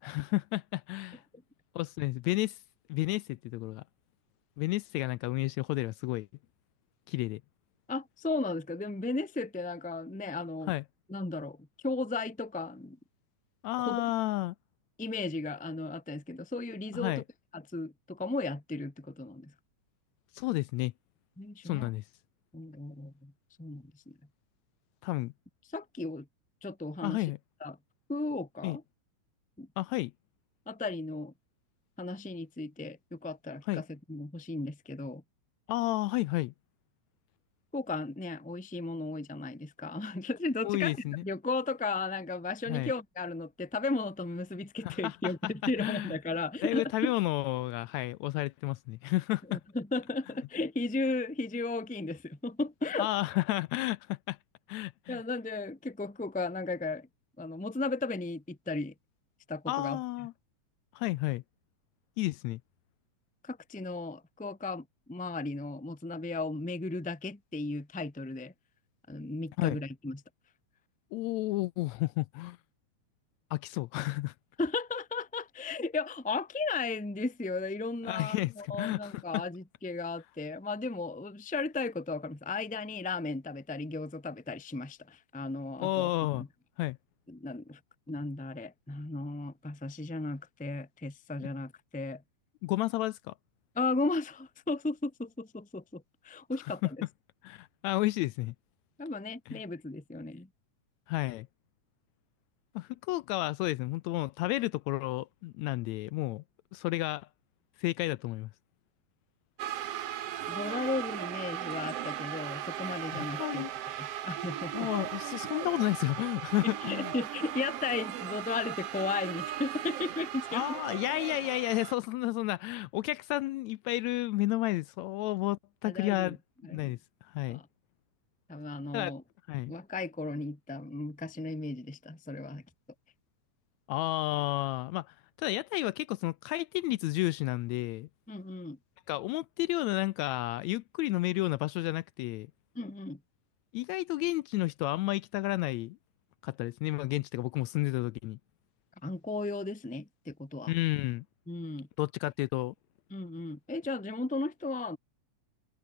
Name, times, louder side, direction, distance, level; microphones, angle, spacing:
voice 1, 0.0-1.2 1.8-2.6 2.9-3.8 4.6-6.3 7.1-7.4 10.7-10.8 13.6-14.6 16.9-17.2 20.4-20.9 21.6-22.0 25.0-25.3 27.0-27.4 28.6-28.8 29.8-30.1 33.7-33.8 35.7-36.5 40.6-41.2 42.7-42.9 44.8-45.3 45.8-46.1 46.6-49.6 53.0-54.4 54.7-55.2 59.7-60.3 61.0-61.4 62.2-62.6 69.6-69.8 71.1-72.6 73.5-74.3 78.1-79.4 85.8-86.5 86.8-87.0 92.6-93.3 97.4-98.5 99.5-99.6 101.1-101.5 102.8-106.4 106.7-107.3 107.8-108.5 113.1-113.7 114.7-117.1 120.5-126.4 126.7-127.0 127.3-127.6 128.9-129.1 129.5-129.7 133.9-138.1 139.1-142.5 143.7-146.0 146.4-148.4 150.7-151.3 152.0-152.7, left 18 dB, 80° left, 1.7 m, -31 dB
voice 2, 7.9-10.7 11.1-11.6 11.8-13.0 13.8-14.0 15.0-17.1 17.5-19.5 21.4-21.9 22.5-23.3 23.6-24.1 25.7-26.3 26.6-27.2 27.6-27.7 28.1-28.8 29.6-29.7 30.7-31.3 32.0-35.2 37.7-40.9 41.2-47.1 49.5-53.1 55.1-57.1 57.4-58.9 59.5-60.0 63.4-68.5 69.1-70.2 74.6-86.5 87.3-87.8 88.1-92.2 93.7-97.0 99.0-100.5 110.5-113.6 114.0-114.9 116.6-120.6 125.8-126.3 126.7-126.9 127.5-127.7 128.5-129.2 129.7-132.6 138.3-138.8 142.7-143.2 149.0-150.7 151.5-151.9 153.1-155.0, left 3 dB, 5° left, 0.6 m, -35 dB
sound 1, 109.6-122.0, right 11 dB, 60° right, 2.0 m, -37 dB
omnidirectional pair, 3.4 m